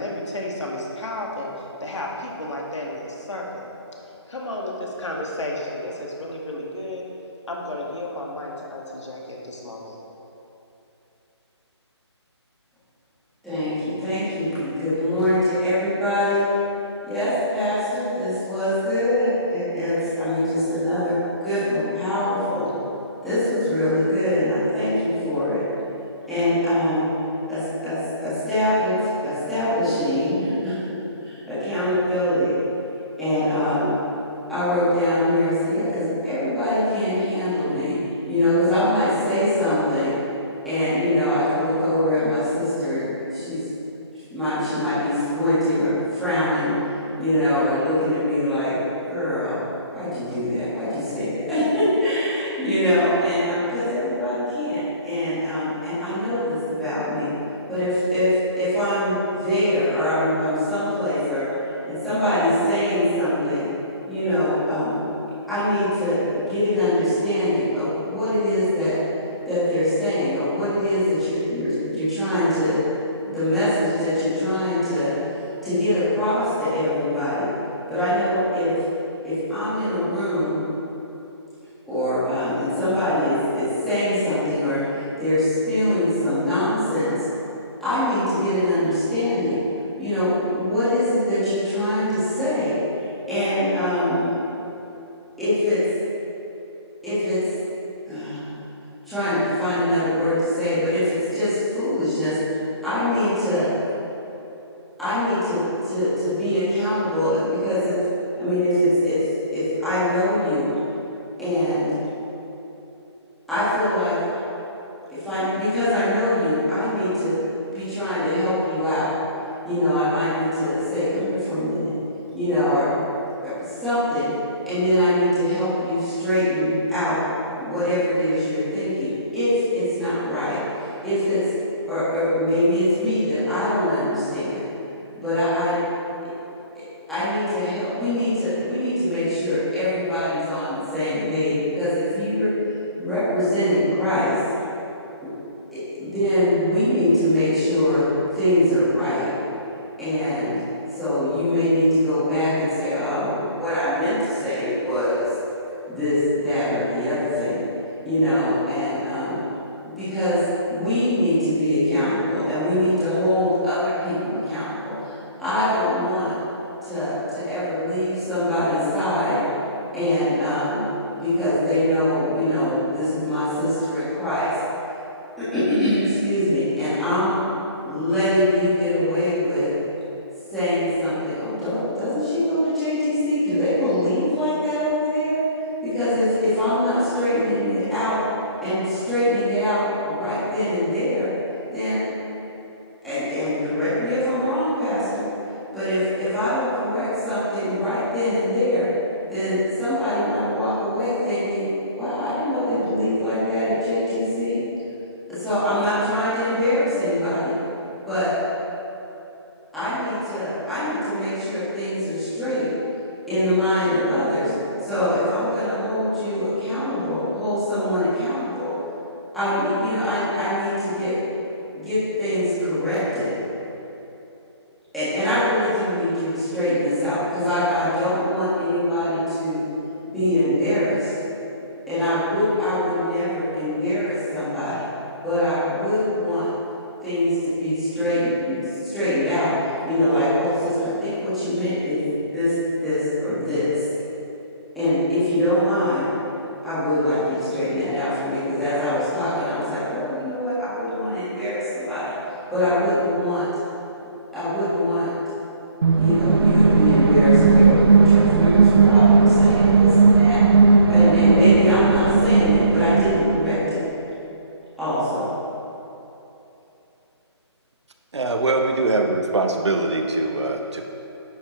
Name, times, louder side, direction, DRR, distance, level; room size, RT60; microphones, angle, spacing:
voice 1, 0.0-3.7 4.3-7.0 7.5-10.0, left 1 dB, 85° left, -1 dB, 1.8 m, -32 dB
voice 2, 13.4-16.4 17.0-21.1 21.4-22.7 23.2-25.6 26.3-27.1 27.5-28.9 29.2-30.8 31.2-32.5 33.2-33.9 34.5-37.9 38.3-40.1 40.6-43.6 44.3-46.7 47.2-48.7 49.1-49.6 49.9-57.3 57.7-58.3 58.6-61.4 61.8-63.6 64.0-64.9 65.5-69.0 69.5-72.8 73.2-75.1 75.6-77.5 77.9-78.7 79.2-80.6 81.8-87.1 87.8-89.5 90.0-92.7 93.3-94.3 95.4-95.8 97.0-97.4 98.1-98.5 99.0-102.3 102.8-103.7 105.0-107.9 108.4-109.2 109.5-110.7 111.4-111.9 113.5-114.4 115.1-117.3 117.7-119.1 119.6-121.9 122.3-122.9 123.4-123.5 123.8-124.3 124.7-127.2 127.6-131.4 131.9-134.6 135.1-135.8 137.1-142.5 143.0-144.3 145.7-148.0 148.3-149.3 150.0-150.5 150.9-155.2 155.9-157.6 158.0-159.4 159.8-160.4 160.7-165.1 165.4-166.3 166.8-169.4 169.9-170.9 171.1-174.5 175.4-177.4 177.8-179.7 180.5-185.4 185.8-188.2 188.6-191.3 191.7-192.0 193.0-195.2 195.7-198.8 199.3-201.6 201.9-204.6 205.3-207.5 208.0-208.4 209.7-212.7 213.3-214.5 214.8-218.7 219.3-221.1 221.7-223.3 224.9-229.6 230.1-231.1 231.9-234.9 235.2-236.5 237.0-238.6 238.9-239.5 239.8-242.5 242.8-243.7 244.7-246.1 246.6-252.1 252.5-253.4 254.3-255.1 256.0-260.4 260.9-263.8 264.8-265.2, left 1 dB, ahead, -18 dB, 1.6 m, -23 dB
sound 1, 255.8-263.6, right 4 dB, 55° right, 0.4 m, -15 dB
voice 3, 268.1-270.9, right 2 dB, 75° right, 4 dB, 1.0 m, -22 dB
10.5 x 7.7 x 3.1 m, 3.0 s
hypercardioid pair, 175°, 15 cm